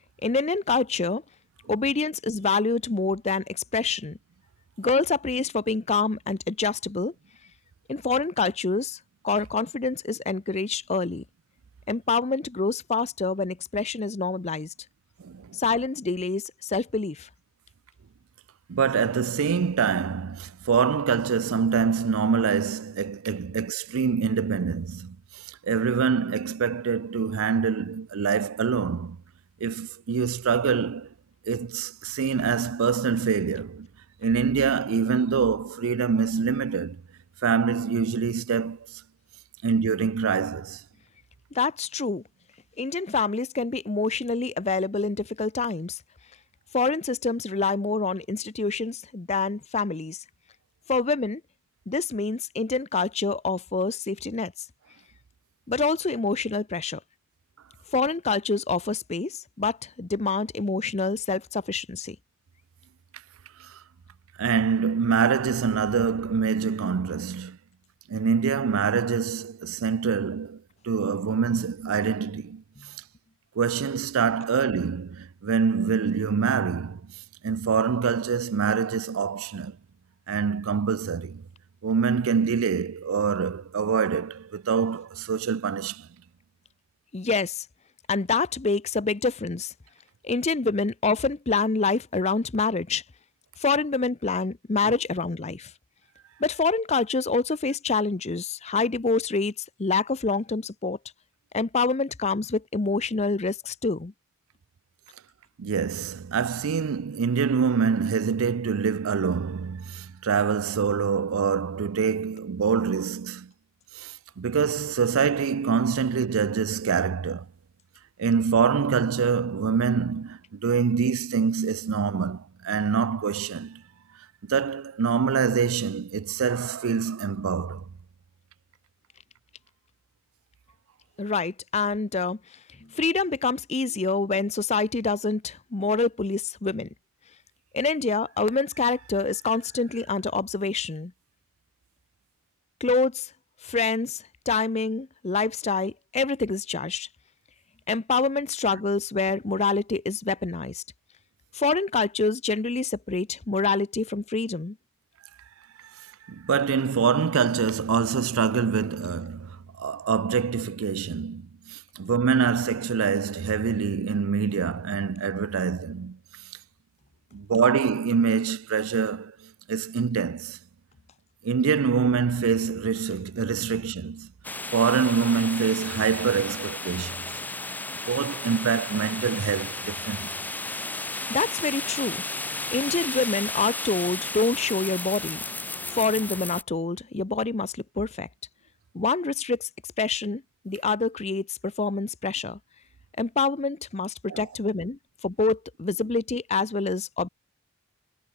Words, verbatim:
In Indian culture, obedience is valued more than expression. Girls are praised for being calm and adjustable. In foreign cultures, co- confidence is encouraged early. Empowerment grows faster when expression is normalized. Silence delays self belief. But at the same time, foreign cultures sometimes normalize ex- ex- extreme independence. Everyone expected to handle life alone. If you struggle, it's seen as personal failure. In India, even though freedom is limited, families usually steps in during crisis. That's true. Indian families can be emotionally available in difficult times. Foreign systems rely more on institutions than families. For women, this means Indian culture offers safety nets, but also emotional pressure. Foreign cultures offer space but demand emotional self sufficiency. And marriage is another major contrast. In India, marriage is central to a woman's identity. Questions start early. When will you marry? In foreign cultures, marriage is optional and compulsory. Women can delay or avoid it without social punishment. Yes, and that makes a big difference. Indian women often plan life around marriage. Foreign women plan marriage around life. But foreign cultures also face challenges high divorce rates, lack of long term support. Empowerment comes with emotional risks too. Yes, I've seen Indian women hesitate to live alone, travel solo, or to take bold risks because society constantly judges character. In foreign culture, women doing these things is normal and not questioned. That normalization itself feels empowering. Right, and uh, freedom becomes easier when society doesn't moral police women. In India, a woman's character is constantly under observation. Clothes, friends, timing, lifestyle, everything is judged. Empowerment struggles where morality is weaponized. Foreign cultures generally separate morality from freedom. But in foreign cultures also struggle with uh, objectification. Women are sexualized heavily in media and advertising. Body image pressure is intense. Indian women face restric- restrictions. Foreign women face hyper expectations. Both impact mental health differently. That's very true. Indian women are told don't show your body. Foreign women are told your body must look perfect. One restricts expression, the other creates performance pressure. Empowerment must protect women for both visibility as well as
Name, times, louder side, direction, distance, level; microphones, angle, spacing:
voice 1, 0.2-1.2 1.7-4.2 4.8-7.1 7.9-9.0 9.2-11.2 11.9-14.7 15.6-17.3 41.5-42.2 42.8-46.0 46.7-50.2 50.9-51.4 51.9-54.5 55.7-57.0 57.9-62.2 87.1-87.6 88.1-89.7 90.2-93.0 93.6-95.7 96.4-99.5 99.8-101.0 101.5-104.1 131.2-132.4 132.9-136.9 137.7-141.1 142.8-143.3 143.6-147.1 147.9-150.8 151.5-154.8 181.3-182.2 182.7-185.4 185.9-188.3 188.9-189.7 190.0-192.6 193.2-197.3, left 4 dB, 30° left, 0.6 m, -26 dB
voice 2, 15.2-15.6 18.7-29.2 29.6-31.1 31.5-33.9 34.2-37.0 37.4-39.0 39.6-40.8 63.6-63.7 64.4-67.6 68.1-72.6 73.6-77.0 77.4-79.8 80.3-81.4 81.8-86.1 94.8-94.9 105.6-113.5 113.9-117.5 118.2-123.8 124.5-127.8 156.0-166.2 167.3-170.6 171.4-174.3 174.7-177.4 178.1-180.4 194.3-194.5, right 6 dB, 80° right, 0.5 m, -25 dB
sound 1, 174.4-186.6, left 2 dB, 10° left, 2.5 m, -34 dB
head